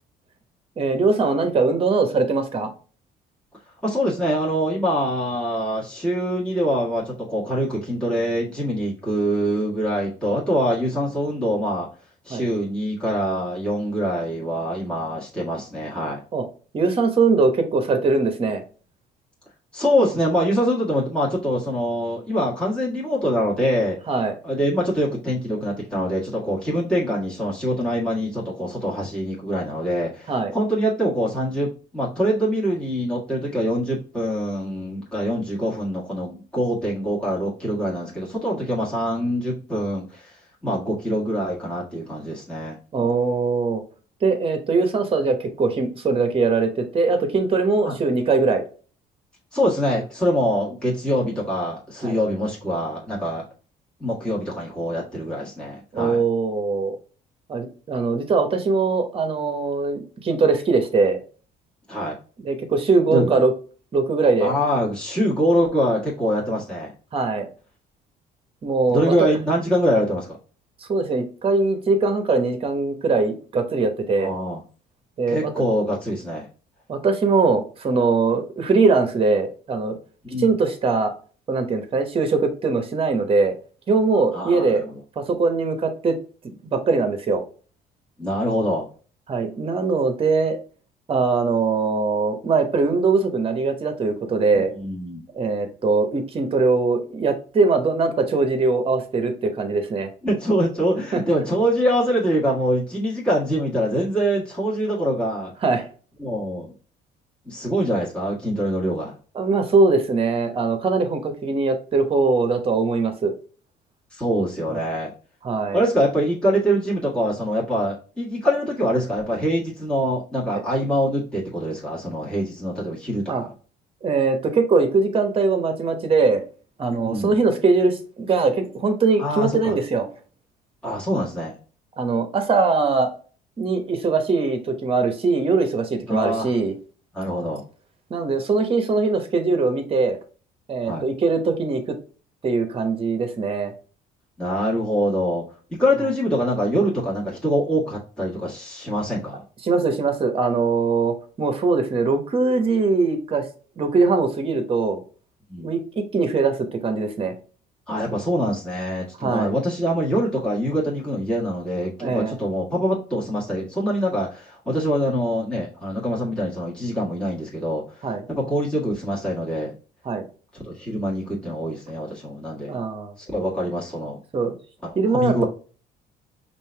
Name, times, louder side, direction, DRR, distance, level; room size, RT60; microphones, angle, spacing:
voice 1, 0.8-2.7 12.3-12.4 16.3-16.4 16.7-18.6 24.1-24.4 30.3-30.5 42.9-43.8 44.2-48.6 52.0-52.2 55.9-57.0 57.5-61.2 62.4-63.5 63.9-64.5 67.1-67.5 68.6-69.3 70.9-74.3 75.2-75.5 76.9-80.0 80.4-81.1 81.5-83.6 83.9-84.8 85.2-86.1 86.4-87.4 89.3-90.6 91.1-94.7 95.3-100.1 101.1-101.2 105.6-105.9 109.3-113.4 114.7-114.8 115.4-115.8 120.5-120.6 123.3-123.4 124.0-126.4 126.8-130.1 132.0-133.1 133.6-136.7 138.1-140.2 140.7-141.8 142.4-143.7 149.6-153.4 153.8-155.0 155.6-157.3 159.2-159.5 162.0-162.3 168.0-168.2 170.0-170.2 172.7-173.1 174.3-174.5 174.9-175.4, right 4 dB, 35° right, 7 dB, 1.0 m, -21 dB
voice 2, 3.8-11.9 12.2-16.2 19.7-24.0 24.4-40.3 40.6-42.8 47.8-48.0 49.5-53.5 54.0-56.2 61.9-62.2 63.1-63.4 64.4-66.9 68.9-70.3 74.2-74.6 75.3-76.5 80.3-80.6 84.3-84.9 88.2-88.9 94.5-95.2 100.2-105.5 106.2-106.7 107.4-109.1 114.1-115.1 115.7-123.5 127.0-127.3 129.2-129.7 130.8-131.5 136.1-136.5 137.1-137.6 140.8-141.0 144.4-145.4 145.8-149.4 155.5-155.7 157.9-167.8 168.3-169.7 170.6-172.8 173.2-174.2 174.8-175.4, equal, 5° left, -6 dB, 1.7 m, -24 dB
5.4 x 2.6 x 3.4 m, 0.38 s
cardioid pair, 110°, 17 cm